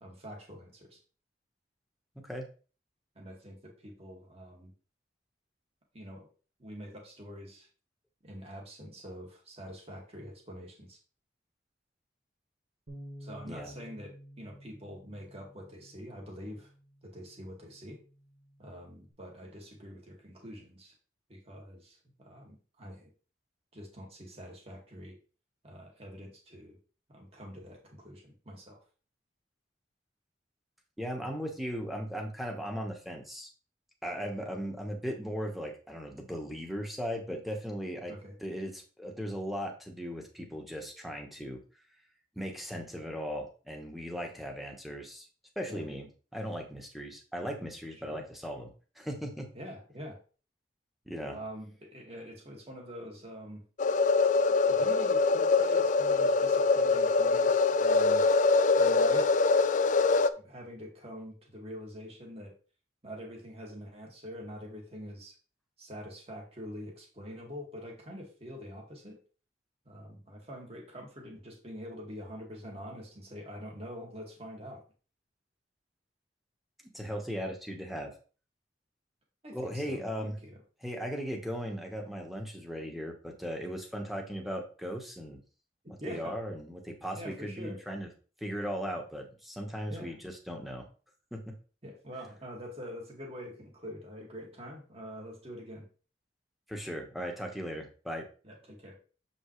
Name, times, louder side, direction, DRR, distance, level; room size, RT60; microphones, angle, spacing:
voice 1, 0.0-1.0 3.2-4.7 5.9-6.3 6.6-7.7 8.2-11.0 13.2-16.7 17.0-18.0 18.6-20.9 21.3-23.1 23.7-25.1 25.6-26.8 27.1-28.8 38.1-38.4 45.7-45.9 48.0-48.2 49.5-50.2 51.3-53.6 54.7-58.2 58.8-59.3 60.4-62.5 63.0-65.3 65.8-69.2 69.9-74.8 79.4-80.6 85.8-86.3 87.2-87.8 89.9-90.1 91.8-95.9 98.4-99.0, equal, 35° right, 0 dB, 2.0 m, -45 dB
Bass guitar, 12.9-19.1, equal, 65° right, 2.4 m, -52 dB
voice 2, 31.0-33.5 34.0-38.1 38.4-41.6 42.3-45.3 45.5-46.1 46.3-48.7 48.9-49.5 51.1-51.4 76.9-78.1 79.5-80.4 80.8-85.4 86.0-88.1 88.4-90.9 91.3-91.5 96.7-98.3, equal, ahead, 1 dB, 1.3 m, -37 dB
sound 1, 53.8-60.3, left 4 dB, 45° left, 0.4 m, -24 dB
7.2 x 5.4 x 3.2 m, 0.37 s
head